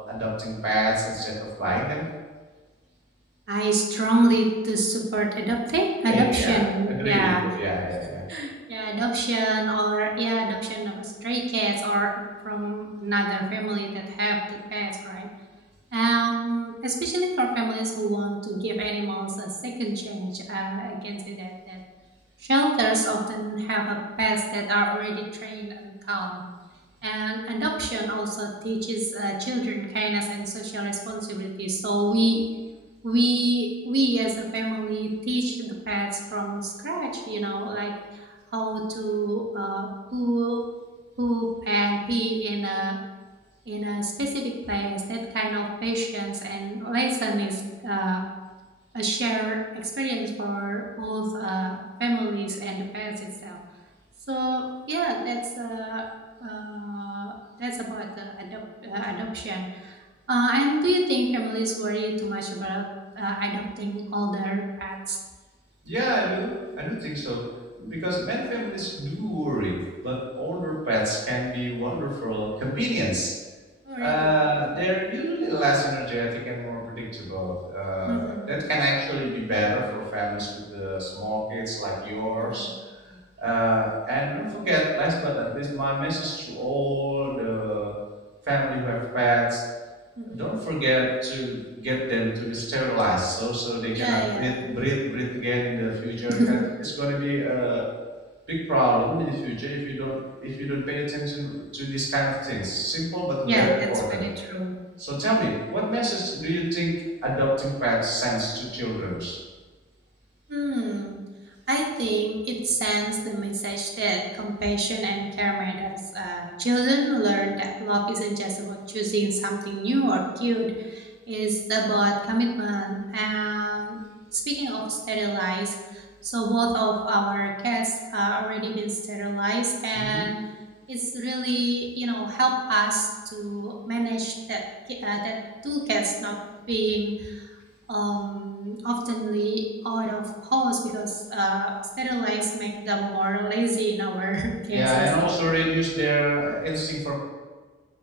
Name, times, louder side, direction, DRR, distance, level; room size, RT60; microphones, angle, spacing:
voice 1, 0.1-2.0 6.1-6.6 6.9-8.2 65.8-67.4 67.8-69.8 70.0-73.3 74.0-82.7 83.1-87.9 88.5-89.6 90.3-96.6 97.0-97.8 98.5-104.2 105.0-106.9 107.2-109.4 129.9-130.3 144.7-147.1, right 1 dB, 80° right, -4 dB, 1.3 m, -26 dB
voice 2, 3.5-7.4 8.3-12.1 12.4-15.3 15.9-21.8 22.5-26.4 27.0-32.4 33.0-37.9 38.5-40.7 41.2-43.0 43.7-48.2 48.9-53.6 54.3-56.1 56.4-57.3 57.6-60.0 60.3-62.8 63.2-65.2 73.9-74.3 78.1-78.5 82.4-82.7 90.2-90.4 93.9-94.6 96.3-96.6 103.5-104.8 110.5-111.2 111.7-124.0 124.3-130.4 130.9-134.6 134.9-136.4 136.7-137.4 137.9-145.3, right 2 dB, 65° right, 1 dB, 0.6 m, -27 dB
6.5 x 2.4 x 2.3 m, 1.3 s
head